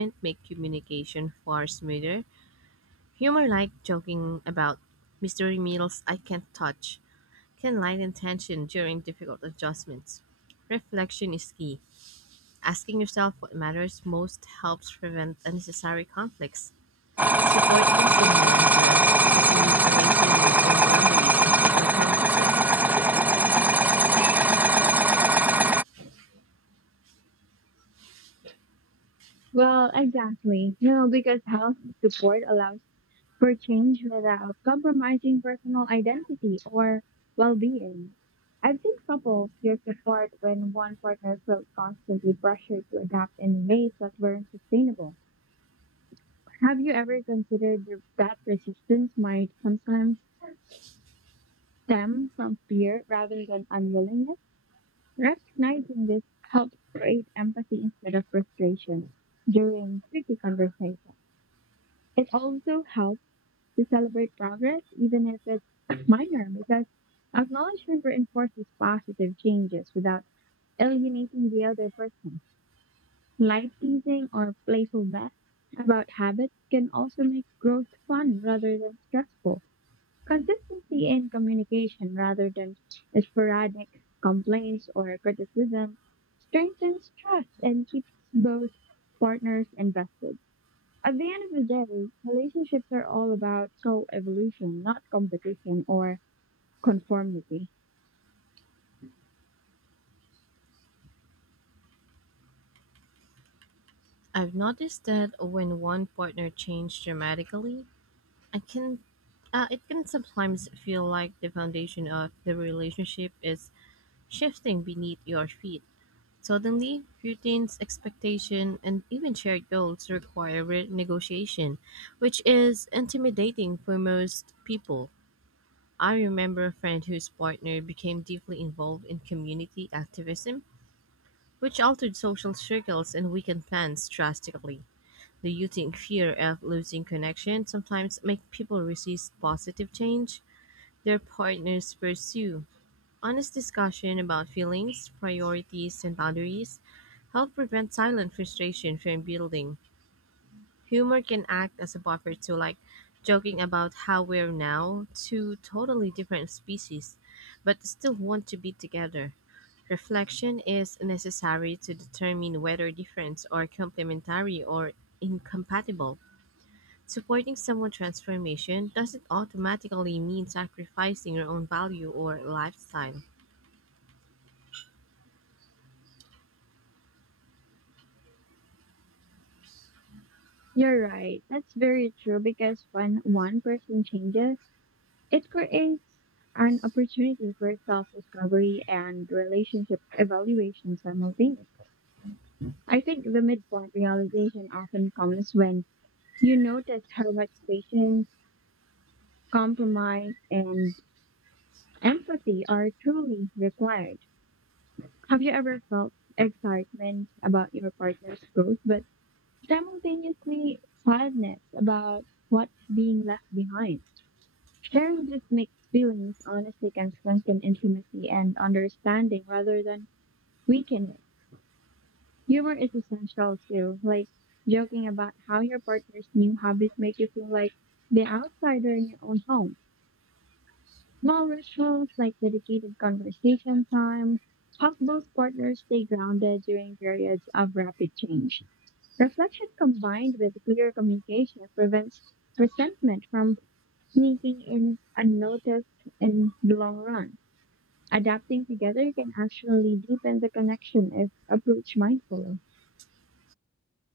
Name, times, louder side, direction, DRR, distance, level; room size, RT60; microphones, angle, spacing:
voice 1, 0.0-2.2 3.2-4.8 5.2-7.0 7.6-10.2 10.7-12.2 12.6-16.6 17.2-22.7 23.8-24.4 24.7-24.8 26.0-26.3 28.0-28.5 50.7-50.9 104.3-107.9 108.5-109.0 109.5-113.6 114.3-115.8 116.4-117.8 118.0-125.1 126.0-130.6 131.6-134.8 135.2-140.4 140.8-142.7 143.2-147.0 147.3-149.8 150.5-150.6 150.9-159.3 159.9-164.9 165.2-166.2 167.1-173.2 174.7-174.8 179.7-179.8 180.1-180.2 192.2-192.8 196.3-196.5 200.8-200.9, right 3 dB, 85° right, 3.7 m, -30 dB
sound 1, 17.2-25.8, right 2 dB, 10° right, 2.7 m, -20 dB
voice 2, 29.5-32.8 33.4-37.0 37.4-38.1 38.6-44.4 44.7-45.1 46.6-48.6 48.9-50.5 51.9-54.4 55.2-56.2 56.5-59.1 59.5-61.0 62.2-63.2 63.8-65.6 65.9-66.8 67.3-68.5 68.8-70.2 70.8-72.4 73.4-75.3 75.8-79.6 80.3-83.9 84.2-86.0 86.5-88.0 88.3-88.7 89.2-90.4 91.0-96.2 96.8-97.7 180.8-184.6 185.3-186.0 186.5-188.0 188.3-191.6 192.9-195.8 196.4-198.3 199.5-200.9 202.0-204.2 205.0-206.1 206.4-209.0 209.7-210.8 211.1-212.2 212.5-214.0 214.9-215.7 215.9-220.1 220.7-221.2 222.5-224.3 224.7-227.7 228.1-229.7 231.2-234.4 234.8-238.6 239.2-242.1 242.6-243.6 244.1-245.8 246.2-247.3 248.1-252.6, right 2 dB, 50° right, 2.2 m, -26 dB
open air
head